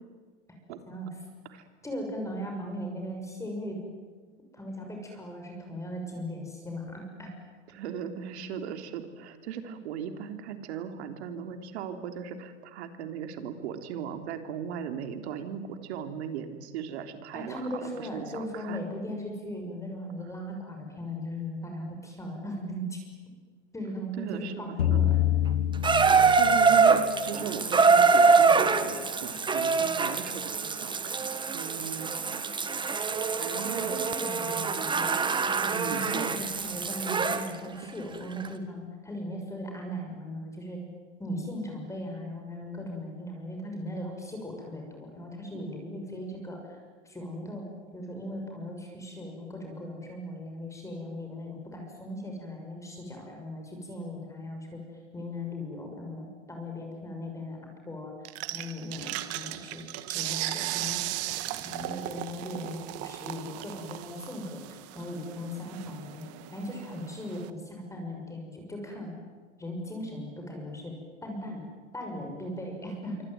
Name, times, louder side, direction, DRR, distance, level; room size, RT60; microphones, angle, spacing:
voice 1, 1.8-3.8 4.5-7.3 17.3-23.0 23.7-25.2 33.6-35.4 35.9-40.8 41.2-47.7 47.9-54.8 55.1-58.1 58.5-61.0 61.3-69.1 69.6-70.9 71.2-71.6 71.9-73.2, left 1 dB, 10° left, 2 dB, 6.2 m, -38 dB
voice 2, 7.7-18.8 24.2-25.0 26.3-31.2 31.5-32.1 33.4-33.9 35.7-36.3 37.8-37.9 45.5-45.9, right 8 dB, 65° right, 7 dB, 3.4 m, -38 dB
sound 1, 24.8-27.2, left 12 dB, 80° left, 2.3 m, -26 dB
Water tap faucet / Bathtub (filling or washing), 25.8-37.5 38.4-38.5, right 5 dB, 15° right, 1.6 m, -24 dB
sound 2, 58.2-67.5, right 16 dB, 40° right, 1.8 m, -37 dB
26.0 x 24.5 x 9.4 m, 1.5 s
hypercardioid pair, 125°, 36 cm